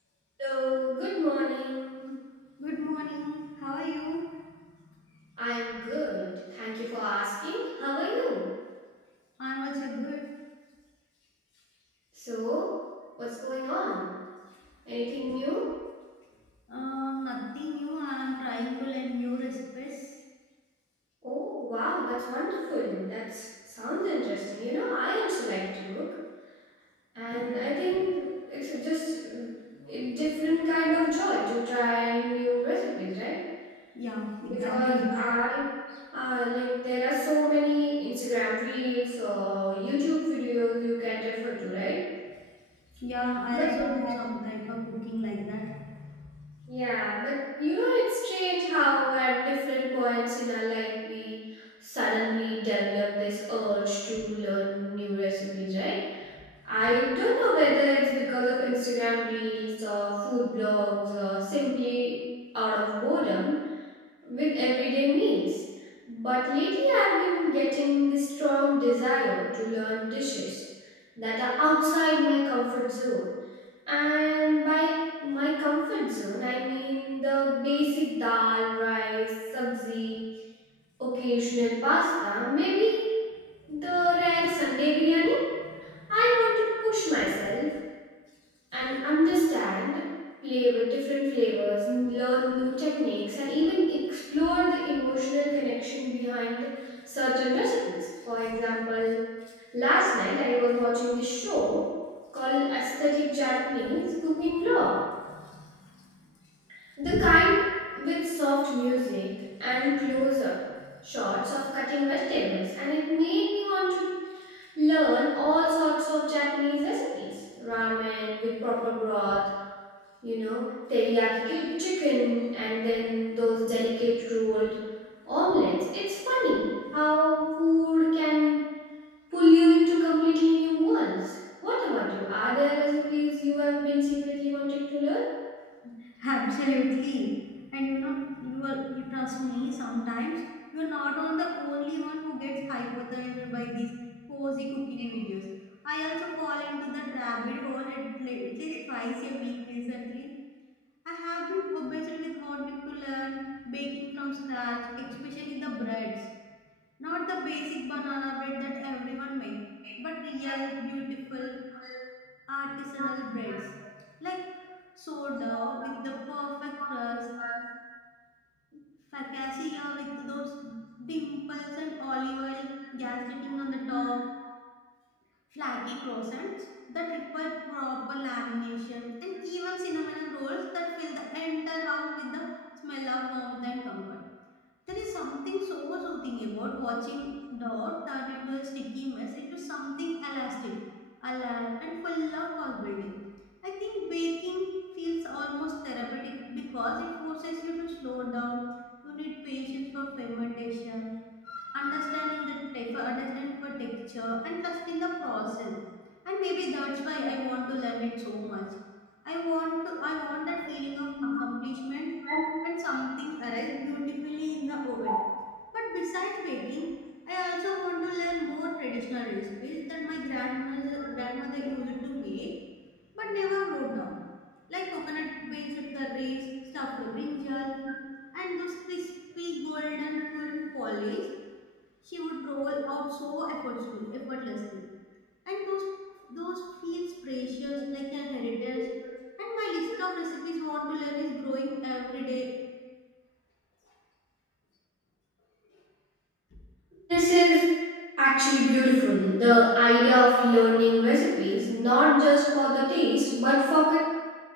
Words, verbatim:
Hello, good morning. Good morning. How are you? I am good. Thank you for asking. How are you? I'm also good. So, what's going on? Anything new? Uh, nothing new. I'm trying to learn new recipes. Oh, wow, that's wonderful. That sounds interesting. You know, I also like to cook, and I think it's just a different kind of joy to try new recipes, right? Yeah, Because exactly. I uh, like there are so many Instagram reels or YouTube videos you can refer to, right? Yeah, I But also do some kind of cooking like that. yeah, but you know, it's strange how at different points in our life we suddenly develop this urge to learn new recipes, right? I don't know whether it's because of Instagram reels or food blogs or simply out of boredom with everyday meals. But lately I've been getting this strong desire to learn dishes that are outside my comfort zone. And by my comfort zone, I mean the basic dal, rice, sabzi, occasional pasta, maybe the rare Sunday biryani. I want to push myself and understand flavor, different flavors, n- learn new techniques, and even explore the emotional connection behind certain recipes. For example, last night I was watching this show called Aesthetic Japanese Cooking Vlog, the kind with soft music and close up shots of cutting vegetables, and it made me want to learn all sorts of Japanese recipes. Ramen with proper broth, you know, teriyaki ki- chicken, and then those delicate rolled omelets. It's funny how food can pull you into completely new worlds. What about you? Are there recipes you have been secretly wanting to learn? Absolutely. And you know, you are, you trust me, sometimes you're not on the only one who gets hypnotized by these cozy cooking videos. I also fall into that rabbit hole at li- at least twice a week recently. I have been obsessed with wanting to learn baking from scratch, especially the breads. Not the basic banana bread that everyone makes, but real, beautiful, artisanal breads. Like soda with the perfect crust, focaccia with those dimples and olive oil gaslighting on the top, flaky croissants that require proper lamination, and even cinnamon rolls that fill the entire house with the smell of warmth and comfort. There is something so soothing about watching dough turn into a sticky mess into something elastic, alive, and full of possibility. I think baking feels almost therapeutic because it forces you to slow down. You need patience for fermentation, understanding the te- for understanding for texture, and trusting the process. And maybe that's why I want to learn it so much. I want to I want that feeling of accomplishment when something arrives beautifully in the oven. But besides baking, I also want to learn more traditional recipes that my grandmother grandmother used to make but never wrote down. Like coconut based curries, stuffed brinjal, and those crispy golden puran polish she would roll out so effortlessly. effortlessly. And those those feels precious like a heritage. And my list of recipes want to learn is growing every day. This is actually beautiful. The idea of learning recipes, not just for the taste, but for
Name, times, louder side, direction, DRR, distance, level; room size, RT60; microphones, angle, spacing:
voice 1, 0.4-2.2 5.4-8.5 12.2-12.7 13.2-14.1 14.9-15.7 21.2-23.5 23.8-26.1 27.1-29.5 29.9-33.4 34.4-35.7 36.1-42.0 43.5-44.1 46.7-51.4 51.8-56.3 56.6-62.2 62.5-63.6 64.2-65.5 66.1-70.6 71.2-73.2 73.9-80.2 81.0-83.1 83.7-85.4 86.1-87.7 88.7-90.0 90.4-99.2 99.7-101.9 102.3-105.0 107.0-107.5 107.9-109.3 109.6-110.5 111.0-114.0 114.5-119.5 120.2-124.8 125.3-128.6 129.3-131.3 131.6-135.3 146.3-146.4 148.7-148.8 161.3-161.4 161.8-162.0 163.0-163.1 165.5-165.6 166.8-166.9 167.4-167.5 173.9-174.0 207.1-207.3 211.1-211.4 212.3-212.4 247.1-247.6 248.2-254.0, left 1 dB, 30° right, -11 dB, 1.0 m, -26 dB
voice 2, 2.6-4.3 9.4-10.2 16.7-20.1 27.4-27.7 28.6-28.8 29.7-30.1 30.3-30.8 33.9-35.2 35.9-36.0 43.0-46.8 56.3-56.4 83.6-83.8 85.6-86.1 102.9-103.1 103.4-103.6 105.3-106.2 107.0-107.3 109.8-110.0 123.3-123.4 125.2-125.3 135.8-135.9 136.2-137.3 137.7-140.3 140.7-145.4 145.8-150.3 151.1-156.3 157.0-159.6 160.0-161.6 162.5-163.8 164.2-164.4 165.0-167.2 169.1-174.2 175.5-176.5 176.9-182.5 182.8-184.2 184.9-190.7 191.2-193.1 193.6-194.7 195.0-198.6 199.0-201.1 201.4-205.8 206.2-208.7 209.2-212.1 212.6-215.2 215.7-216.9 217.3-222.5 223.1-224.2 224.7-226.5 226.7-227.8 228.3-229.1 229.4-231.3 232.1-234.8 235.5-235.8 236.3-238.9 239.4-242.7, left 2 dB, 80° left, -1 dB, 0.5 m, -34 dB
2.8 x 2.3 x 2.3 m, 1.4 s
head